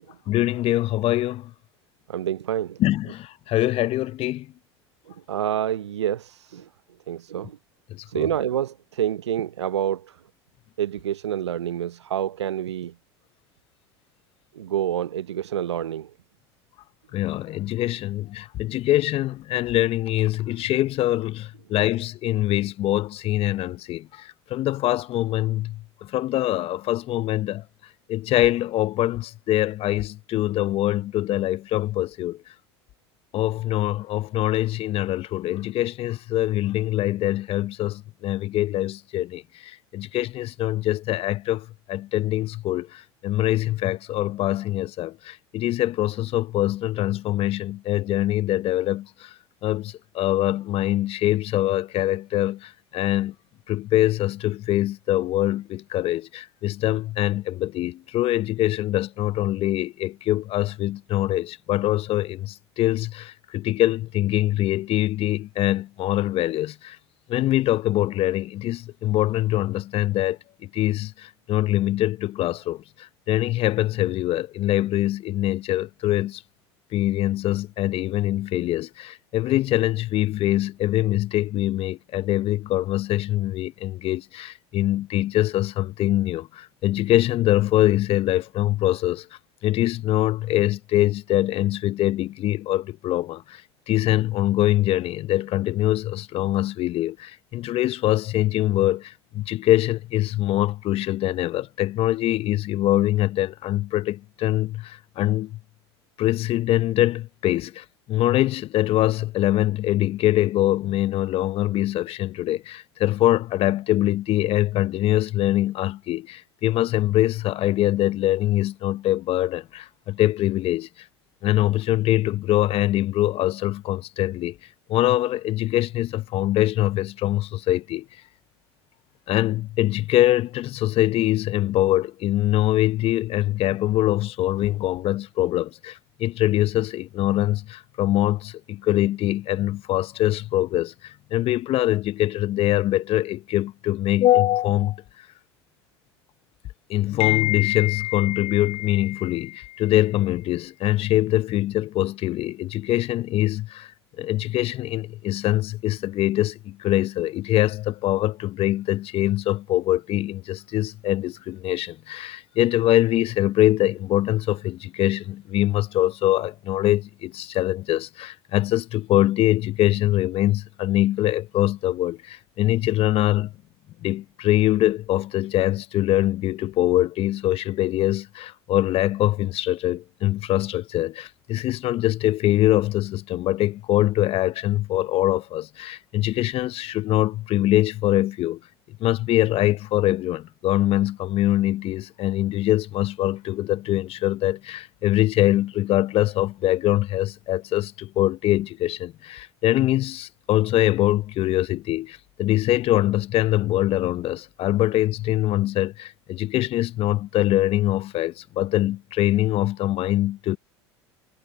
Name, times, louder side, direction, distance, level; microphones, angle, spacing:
voice 1, 0.3-1.5 2.8-4.5 8.1-8.3 17.1-27.6 28.1-32.4 33.3-49.3 49.6-53.3 53.7-67.0 67.3-70.4 70.7-76.4 76.9-89.3 89.6-93.6 93.9-105.6 106.2-120.9 121.4-124.6 124.9-128.1 129.3-145.3 146.9-153.9 154.2-173.5 174.0-188.6 189.0-210.6, left 15 dB, 45° left, 0.9 m, -23 dB
voice 2, 2.1-2.8 5.3-6.7 7.1-7.6 8.1-10.2 10.8-12.9 14.5-16.1, right 10 dB, 80° right, 0.8 m, -27 dB
hypercardioid pair, 80°, 14 cm